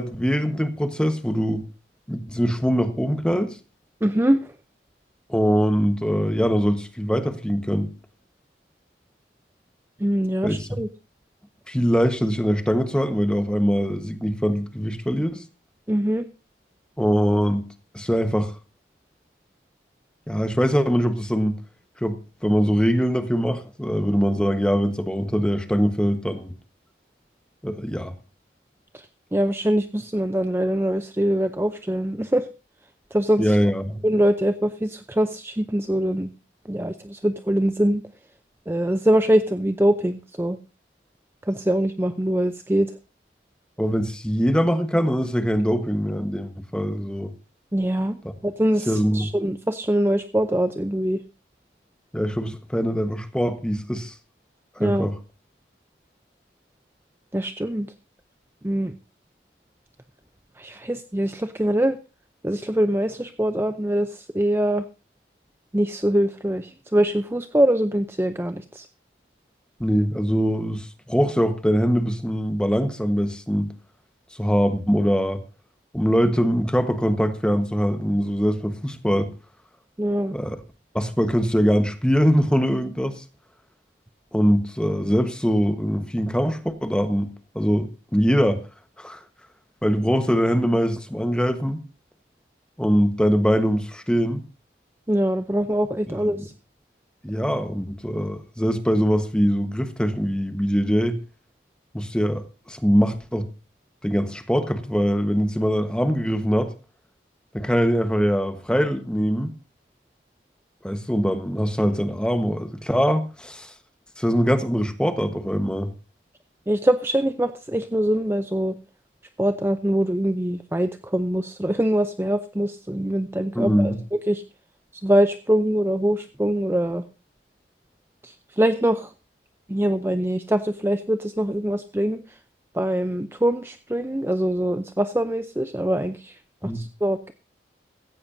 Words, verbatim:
während dem Prozess, wo du mit diesem Schwung nach oben knallst. Mhm. Und äh, ja, dann solltest du viel weiter fliegen können. Hm, ja, Weil es stimmt. viel leichter, sich an der Stange zu halten, weil du auf einmal signifikant Gewicht verlierst. Mhm. Und es wäre einfach, ja, ich weiß aber nicht, ob das dann, ich glaube, wenn man so Regeln dafür macht, äh, würde man sagen, ja, wenn es aber unter der Stange fällt, dann äh, ja. Ja, wahrscheinlich müsste man dann leider ein neues Regelwerk aufstellen. Ich glaube, Ja, sonst ja. würden Leute einfach viel zu krass cheaten, so dann, ja, ich glaube, es wird voll den Sinn. Äh, das ist ja wahrscheinlich dann wie Doping, so. Kannst du ja auch nicht machen, nur weil es geht. Aber wenn es jeder machen kann, dann ist es ja kein Doping mehr in dem Fall. So, Ja, dann aber dann ist ja, so ist es ein, schon fast schon eine neue Sportart irgendwie. ja, ich glaube, es verändert einfach Sport, wie es ist. Ja, Einfach. das stimmt. Hm. Ich weiß nicht, ich glaube generell, also ich glaube, bei den meisten Sportarten wäre das eher nicht so hilfreich. Zum Beispiel Fußball oder so bringt dir ja gar nichts. Nee, also es, du brauchst ja auch deine Hände ein bisschen Balance am besten zu haben oder um Leute einen Körperkontakt fernzuhalten, so selbst beim Fußball. Ja, Äh, Basketball kannst du ja gar nicht spielen ohne irgendwas. Und äh, selbst so in vielen Kampfsportarten, also in jeder, weil du brauchst ja deine Hände meistens zum Angreifen und deine Beine um zu stehen. ja, da brauchen wir auch echt alles. Ja, und äh, selbst bei sowas wie so Grifftechnik wie B J J musst du ja, es macht auch den ganzen Sport kaputt, weil wenn jetzt jemand einen Arm gegriffen hat, dann kann er den einfach ja frei nehmen, weißt du, und dann hast du halt seinen Arm. Also klar, das ist ja so eine ganz andere Sportart auf einmal. Ja, ich glaube, wahrscheinlich macht es echt nur Sinn bei so Sportarten, wo du irgendwie weit kommen musst oder irgendwas werfen musst, irgendwie mit deinem Körper. Also Mhm. wirklich so Weitsprung oder Hochsprung oder vielleicht noch, ja, wobei, nee, ich dachte, vielleicht wird es noch irgendwas bringen beim Turmspringen, also so ins Wasser mäßig, aber eigentlich macht es überhaupt.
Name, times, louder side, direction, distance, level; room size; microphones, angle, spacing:
voice 1, 0.0-1.6 2.1-3.6 5.3-7.9 10.4-10.7 11.7-15.4 17.0-17.7 17.9-18.5 20.3-21.6 22.0-26.6 27.6-28.1 33.4-34.0 43.8-47.3 48.9-49.3 52.1-54.1 54.8-55.1 69.8-73.7 74.3-75.4 75.9-79.3 80.3-80.6 80.9-83.2 84.3-88.6 89.0-89.2 89.8-91.8 92.8-94.4 96.3-96.4 97.2-101.2 101.9-103.5 104.0-106.7 107.5-109.5 110.8-113.7 114.2-115.9 123.5-124.0 136.6-136.8, equal, 5° left, 1.2 m, -22 dB
voice 2, 4.0-4.5 10.0-10.9 15.9-16.2 28.9-29.1 29.3-32.5 33.1-33.6 34.0-36.3 36.7-38.0 38.7-40.6 41.4-42.9 47.7-48.2 48.4-51.2 54.8-55.1 57.3-57.9 58.6-58.9 60.6-62.0 62.4-64.8 65.7-68.9 80.0-80.3 95.1-96.5 116.7-118.7 119.4-124.4 124.9-127.0 128.2-129.1 129.7-132.4 132.7-137.3, right 1 dB, 15° right, 0.6 m, -23 dB
16.0 x 15.0 x 2.7 m
head